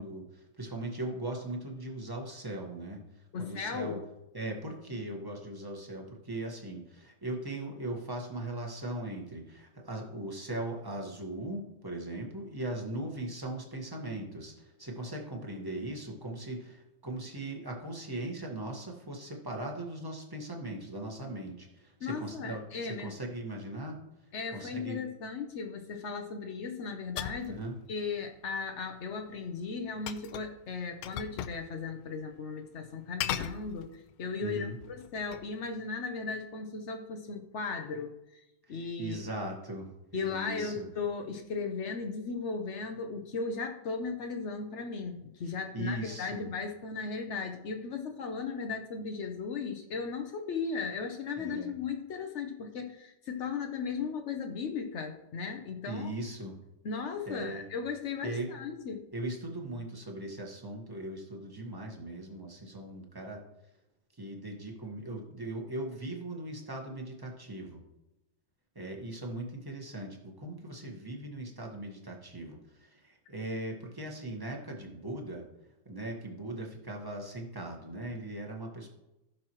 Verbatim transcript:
Principalmente eu gosto muito de usar o céu, né? O Quando o céu? céu. É, por que eu gosto de usar o céu? Porque assim, eu tenho, eu faço uma relação entre a- o céu azul, por exemplo, e as nuvens são os pensamentos. Você consegue compreender isso como se, como se a consciência nossa fosse separada dos nossos pensamentos, da nossa mente. Você, cons- Nossa, é, você né? consegue imaginar? É, foi Consegue? interessante você falar sobre isso, na verdade, Aham. porque a, a- eu aprendi realmente, o- é, quando eu estiver fazendo, por exemplo, uma meditação caminhando, eu ia olhando Uhum. para o céu e imaginar, na verdade, como se o céu fosse um quadro. E, Exato. e lá eu Isso. estou escrevendo e desenvolvendo o que eu já estou mentalizando para mim, que já, na verdade, Isso. vai se tornar realidade. E o que você falou, na verdade, sobre Jesus, eu não sabia. Eu achei, na verdade, É. muito interessante, porque se torna até mesmo uma coisa bíblica, né? Então, Isso. nossa, É, eu gostei é, bastante. eu estudo muito sobre esse assunto, eu estudo demais mesmo, assim, sou um cara que dedico, eu, eu, eu vivo no estado meditativo. É, isso é muito interessante. Como que você vive no estado meditativo? É, porque assim, na época de Buda, né, que Buda ficava sentado, né, ele era uma pessoa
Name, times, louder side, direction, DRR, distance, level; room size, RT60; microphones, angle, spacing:
voice 1, 0.0-3.0 3.4-4.0 4.3-22.6 22.9-24.0 24.5-25.0 27.5-27.7 34.4-34.8 38.7-40.9 45.7-46.4 51.4-51.7 55.9-56.6 57.3-57.6 58.2-58.5 59.1-63.4 64.2-67.8 68.7-75.5 75.8-78.9, right 1 dB, 15° right, 0 dB, 1.1 m, -39 dB
voice 2, 3.3-4.0 22.0-23.1 24.3-27.6 27.9-38.4 38.7-39.2 40.1-56.1 56.8-59.0, left 5 dB, 70° left, 4 dB, 0.6 m, -36 dB
sound 1, 27.2-27.5 30.1-30.6 31.0-31.6 31.9-32.0 33.2-34.1 34.7-35.5, left 11 dB, 90° left, 1.4 m, -37 dB
15.5 x 6.1 x 3.0 m, 0.96 s
omnidirectional pair, 2.2 m